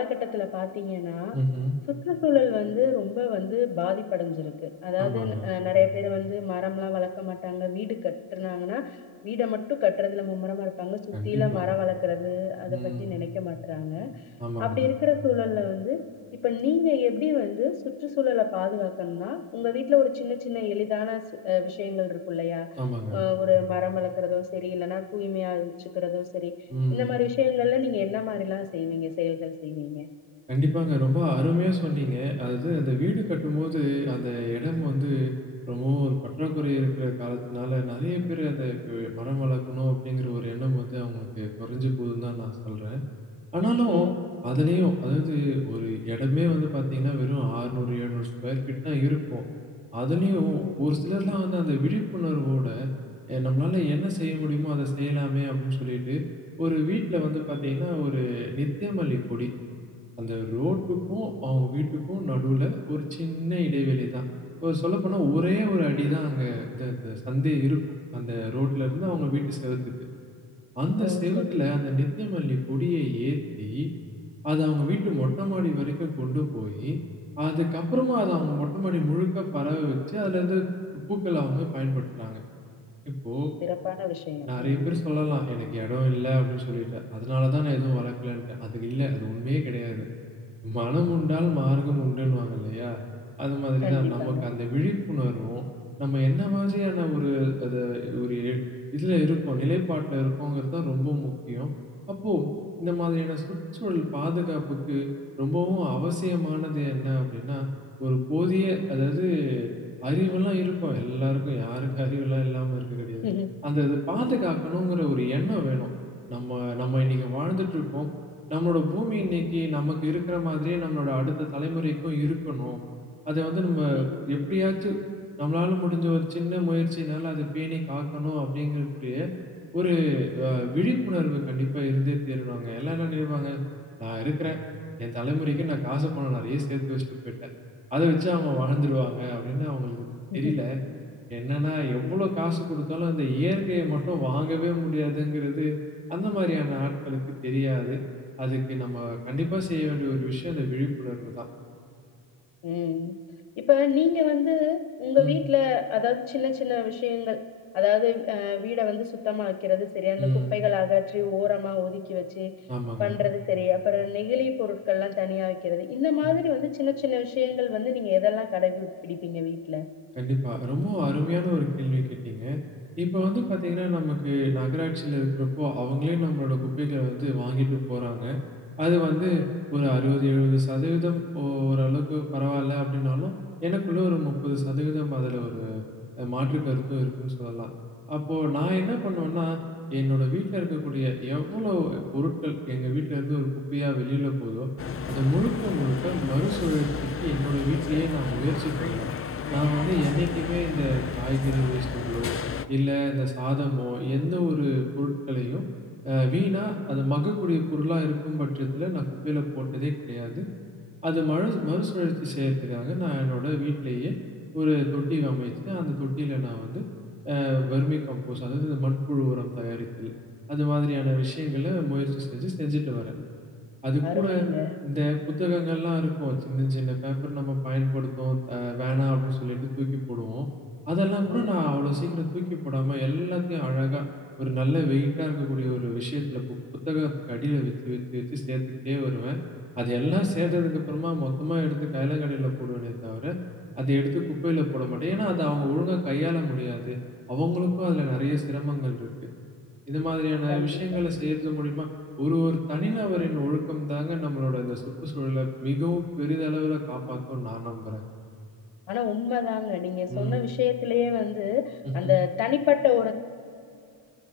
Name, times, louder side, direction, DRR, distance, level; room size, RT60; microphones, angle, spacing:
voice 1, 0.0-1.4 1.9-8.9 9.2-14.1 14.6-16.0 16.4-22.7 23.1-26.5 26.9-30.1 43.9-44.2 50.6-50.8 71.0-71.6 83.6-84.9 93.8-94.5 113.2-113.5 114.1-114.4 123.9-124.2 140.3-140.5 142.0-142.2 152.6-153.2 153.6-157.4 157.7-162.5 163.0-169.9 179.3-179.6 189.1-189.2 224.0-224.7 231.3-231.6 250.5-251.0 258.9-263.1, left 10 dB, 75° left, 8 dB, 0.7 m, -27 dB
voice 2, 1.3-1.8 5.0-5.5 11.1-11.6 12.7-13.1 14.4-14.9 22.8-23.3 26.7-27.1 30.5-35.3 35.7-43.0 43.5-44.1 44.4-49.4 49.9-52.9 53.3-56.2 56.6-59.5 60.2-64.2 64.6-67.8 68.1-69.8 70.8-73.9 74.4-77.0 77.4-80.6 81.1-82.4 83.1-83.5 84.5-90.0 90.6-93.0 93.4-95.6 96.0-98.6 98.9-101.7 102.1-102.5 102.8-103.4 103.8-105.1 105.4-107.7 108.0-109.7 110.0-113.2 113.6-115.9 116.3-118.1 118.5-122.8 123.3-125.0 125.4-129.3 129.7-133.6 134.0-134.6 135.0-137.5 137.9-140.1 140.3-140.8 141.3-145.8 146.1-148.0 148.4-151.4 155.1-155.4 160.2-160.6 162.7-163.2 166.2-166.3 170.2-172.6 173.0-178.4 178.8-179.4 179.7-183.3 183.6-185.8 186.2-187.7 188.1-189.6 189.9-194.7 195.1-199.1 199.5-202.3 202.7-205.6 206.0-210.5 211.0-214.1 214.5-216.8 217.2-220.1 220.5-223.1 223.8-224.5 224.8-230.5 230.9-234.0 234.4-236.5 236.9-239.4 239.8-243.4 243.8-247.0 247.3-249.1 249.9-251.9 252.2-258.0 260.1-260.5 261.8-262.2, left 1 dB, 15° right, 0 dB, 2.4 m, -27 dB
sound 1, 194.8-202.7, left 7 dB, 30° left, 0.5 m, -33 dB
29.0 x 12.5 x 2.6 m, 2.4 s
supercardioid pair, 55°, 49 cm